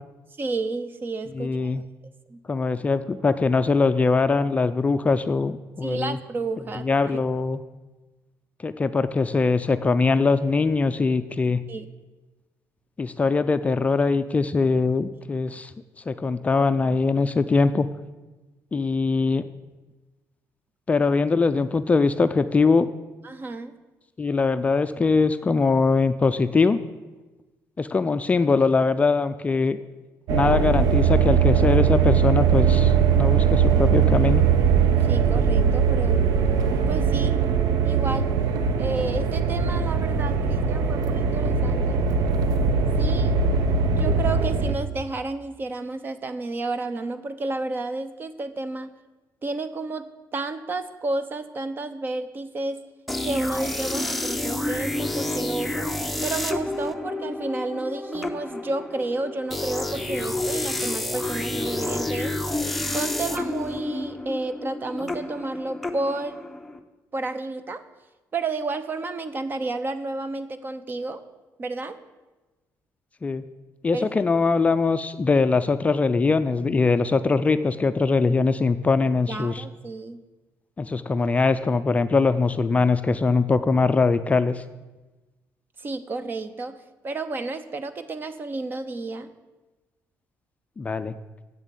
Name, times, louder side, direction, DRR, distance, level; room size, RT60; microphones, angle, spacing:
voice 1, 0.4-1.7 2.3-2.4 5.8-6.9 11.7-11.8 23.2-23.8 35.1-36.3 36.9-37.4 37.8-38.3 38.8-42.1 43.0-43.3 43.9-48.9 49.4-52.8 53.2-55.9 56.2-62.4 62.9-66.4 67.1-67.8 68.3-71.2 71.6-72.0 73.9-74.1 79.3-80.2 85.8-86.8 87.0-89.3, right 3 dB, 30° right, 12 dB, 0.7 m, -31 dB
voice 2, 1.3-1.8 2.5-6.2 6.8-7.6 8.6-11.6 13.0-15.7 16.1-17.9 18.7-19.4 20.9-22.9 24.2-26.8 27.8-29.8 30.3-34.4 73.2-73.4 73.8-79.6 80.8-84.6 90.8-91.1, left 4 dB, 20° left, 10 dB, 0.4 m, -22 dB
sound 1, 30.3-44.7, right 6 dB, 85° right, 0.9 m, -20 dB
sound 2, 53.1-66.8, left 2 dB, ahead, 0.7 m, -29 dB
8.1 x 7.2 x 8.4 m, 1.2 s
cardioid pair, 135°, 6 cm